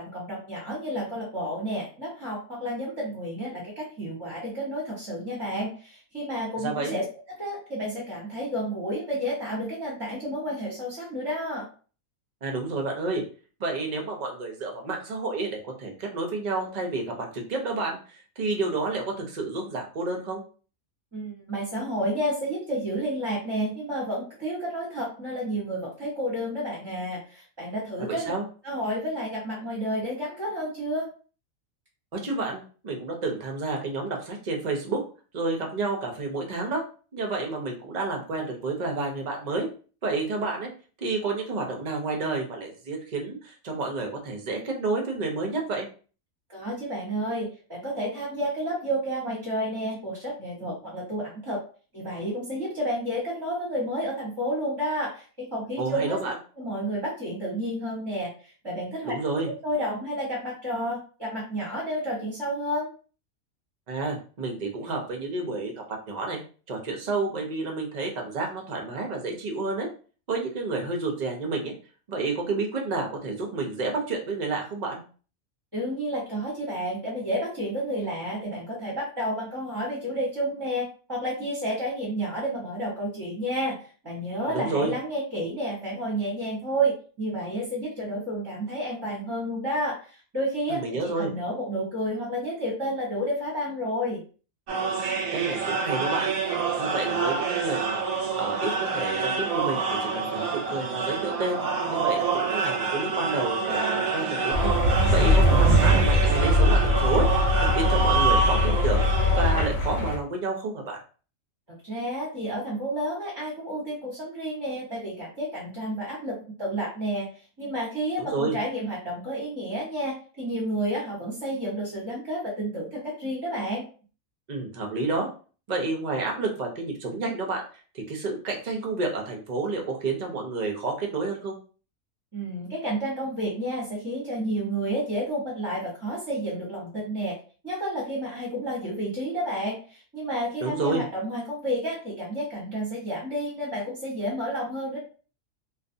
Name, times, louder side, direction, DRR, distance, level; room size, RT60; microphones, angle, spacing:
voice 1, 0.0-7.0 7.4-11.7 21.1-28.3 28.6-31.1 46.5-51.6 51.9-56.2 56.6-59.1 59.6-62.9 75.7-80.8 81.1-83.7 84.0-90.0 90.3-94.2 111.8-117.3 117.6-123.8 132.3-137.3 137.6-145.0, equal, 20° right, -6 dB, 0.8 m, -30 dB
voice 2, 6.6-7.0 12.4-13.2 13.6-20.4 28.0-28.4 32.1-35.0 35.3-36.8 37.1-39.7 40.0-40.7 41.0-45.9 55.8-56.3 59.0-59.5 63.9-66.4 66.7-69.9 70.3-71.7 72.1-75.0 84.5-84.9 90.7-91.3 95.3-96.3 96.8-98.0 98.4-104.7 105.1-109.1 109.4-111.0 118.2-118.6 124.5-125.3 125.7-127.6 127.9-131.6 140.6-141.0, right 3 dB, 50° right, 1 dB, 0.5 m, -30 dB
sound 1, 94.7-109.5, right 5 dB, 90° right, 1.1 m, -27 dB
sound 2, 104.5-110.2, left 1 dB, 55° left, 0.9 m, -21 dB
2.4 x 2.3 x 2.6 m, 0.38 s
omnidirectional pair, 1.5 m